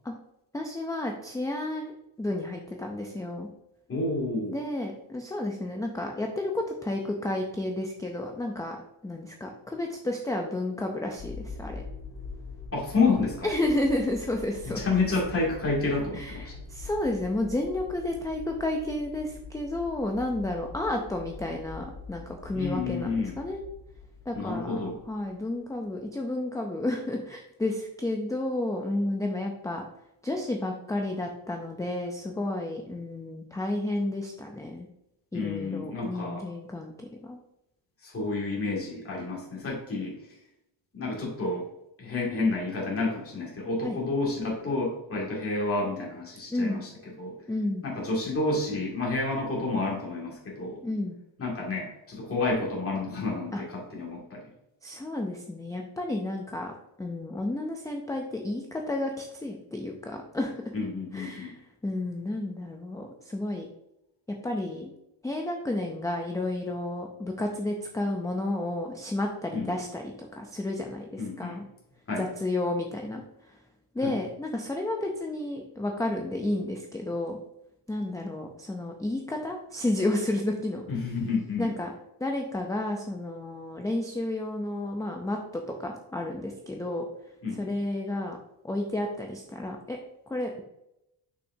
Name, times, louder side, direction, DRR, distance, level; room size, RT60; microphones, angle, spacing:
voice 1, 0.5-1.9 2.2-3.5 4.5-8.8 9.0-11.8 13.4-14.8 16.1-23.6 24.3-29.8 30.2-34.9 35.3-37.4 43.8-44.0 46.5-46.8 47.5-47.8 50.8-51.2 53.5-53.6 54.8-56.7 57.0-60.6 61.1-61.6 61.8-63.7 64.3-64.9 65.2-71.6 72.2-73.2 73.9-77.4 77.9-80.8 81.6-81.9 82.2-87.0 87.6-88.4 88.6-90.0 90.3-90.6, left 1 dB, 10° left, 2 dB, 0.4 m, -31 dB
voice 2, 3.9-4.6 12.7-13.5 14.6-16.6 22.5-23.4 24.3-25.0 35.3-36.4 38.0-40.2 40.9-41.7 42.0-47.3 47.8-50.8 51.4-54.4 60.7-61.5 69.5-69.8 71.2-71.6 72.1-72.2 74.0-74.1 80.9-81.8 87.4-87.7, left 3 dB, 30° left, -4 dB, 2.2 m, -30 dB
sound 1, 11.2-25.4, left 3 dB, 55° left, 1.0 m, -44 dB
6.4 x 5.8 x 2.7 m, 0.85 s
wide cardioid pair, 160°, 46 cm